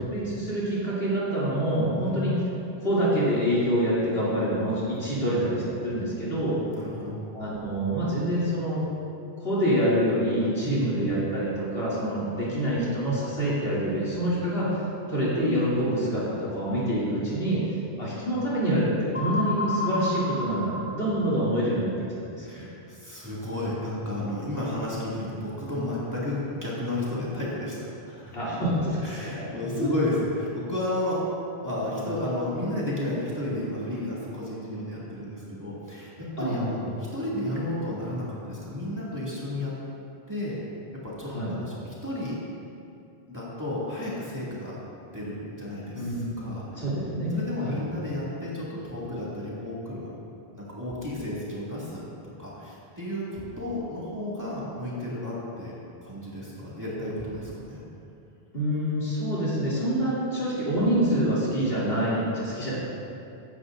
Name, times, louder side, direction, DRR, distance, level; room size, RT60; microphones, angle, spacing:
voice 1, 0.0-2.3 2.8-6.6 7.3-8.9 9.4-14.8 15.1-17.6 18.0-21.9 22.2-22.7 28.3-29.5 29.8-29.9 36.4-36.8 41.3-41.5 45.9-46.3 46.8-47.3 47.6-47.8 58.5-62.7, equal, 65° left, -9 dB, 3.1 m, -26 dB
voice 2, 2.0-2.4 5.2-5.4 6.7-7.2 10.6-11.1 22.4-28.3 29.0-31.3 31.6-36.8 37.1-39.7 40.3-40.6 41.0-42.4 43.3-44.8 45.1-46.8 47.3-50.1 50.5-52.0 52.4-55.7 56.0-57.8, left 1 dB, 15° right, -9 dB, 2.4 m, -32 dB
sound 1, 19.1-21.7, left 2 dB, 10° left, 2.0 m, -31 dB
15.5 x 10.0 x 2.6 m, 2.6 s
omnidirectional pair, 1.1 m